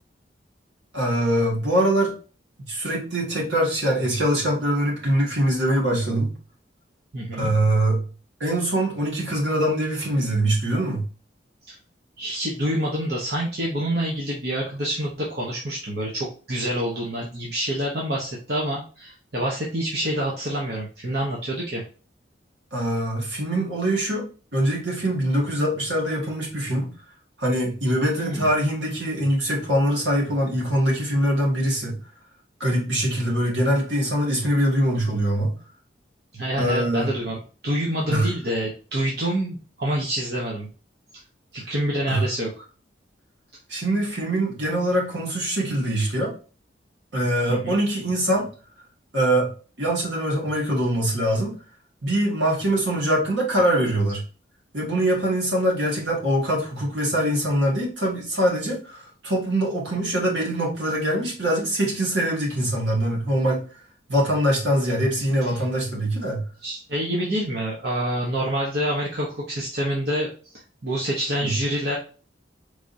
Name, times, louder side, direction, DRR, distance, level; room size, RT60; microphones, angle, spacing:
voice 1, 0.9-2.1 2.7-6.3 7.4-8.0 8.4-11.0 22.7-24.2 24.5-26.9 27.4-32.0 32.6-35.5 36.6-37.1 38.1-38.3 42.1-42.2 43.7-46.3 47.1-48.5 49.1-49.5 49.8-51.5 52.0-54.2 54.7-63.6 64.1-66.5 71.4-71.5, right 1 dB, 75° right, -2 dB, 1.9 m, -23 dB
voice 2, 7.1-7.5 11.7-11.8 12.2-21.8 28.2-28.5 36.3-40.7 41.5-42.6 47.5-47.8 65.1-65.2 65.5-65.6 66.6-70.3 70.8-72.0, right 1 dB, 60° right, -4 dB, 1.0 m, -27 dB
4.9 x 3.5 x 2.7 m, 0.36 s
head